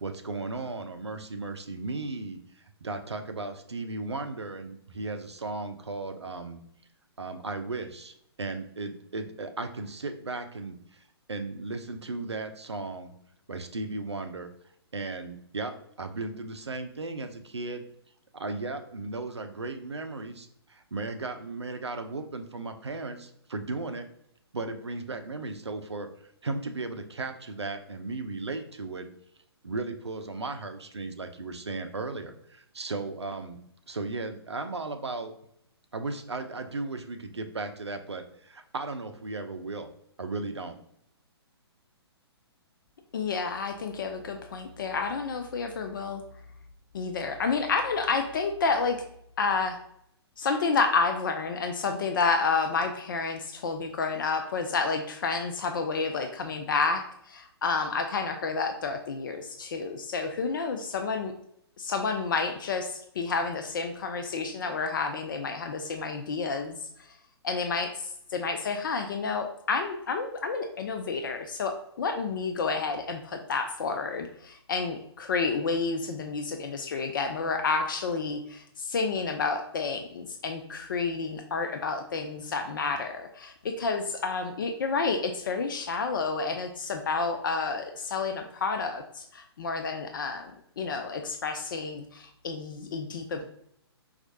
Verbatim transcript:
What's Going On or Mercy, Mercy Me. I talk about Stevie Wonder, and he has a song called um, um, I Wish. And it, it, I can sit back and, and listen to that song by Stevie Wonder. And yeah, I've been through the same thing as a kid. Uh, yeah, and those are great memories. May I got, may I got a whooping from my parents for doing it, but it brings back memories. So for him to be able to capture that and me relate to it really pulls on my heartstrings, like you were saying earlier. So, um, so yeah, I'm all about, I wish, I, I do wish we could get back to that, but I don't know if we ever will. I really don't. Yeah, I think you have a good point there. I don't know if we ever will either. I mean, I don't know. I think that like uh, something that I've learned and something that uh, my parents told me growing up was that like trends have a way of like coming back. Um, I've kind of heard that throughout the years too. So who knows? Someone someone might just be having the same conversation that we're having. They might have the same ideas, and they might they might say, "Huh, you know, I'm I'm I'm an innovator, so let me go ahead and put that forward and create waves in the music industry again, where we're actually singing about things and creating art about things that matter." Because um, you're right, it's very shallow, and it's about uh, selling a product more than um, you know, expressing a, a deeper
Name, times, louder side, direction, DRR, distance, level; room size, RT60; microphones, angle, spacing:
voice 1, 0.0-2.4 2.8-6.6 7.2-13.1 13.5-14.5 14.9-17.8 18.3-24.1 24.5-29.1 29.6-33.6 33.9-35.3 35.9-39.9 40.2-40.8, right 3 dB, 80° right, 7 dB, 0.5 m, -36 dB
voice 2, 43.1-46.2 46.9-49.0 49.4-49.8 50.4-61.3 61.8-67.1 67.4-93.5, left 4 dB, 50° left, 5 dB, 0.4 m, -30 dB
4.4 x 2.4 x 2.6 m, 0.72 s
figure-of-eight pair, 125°, 14 cm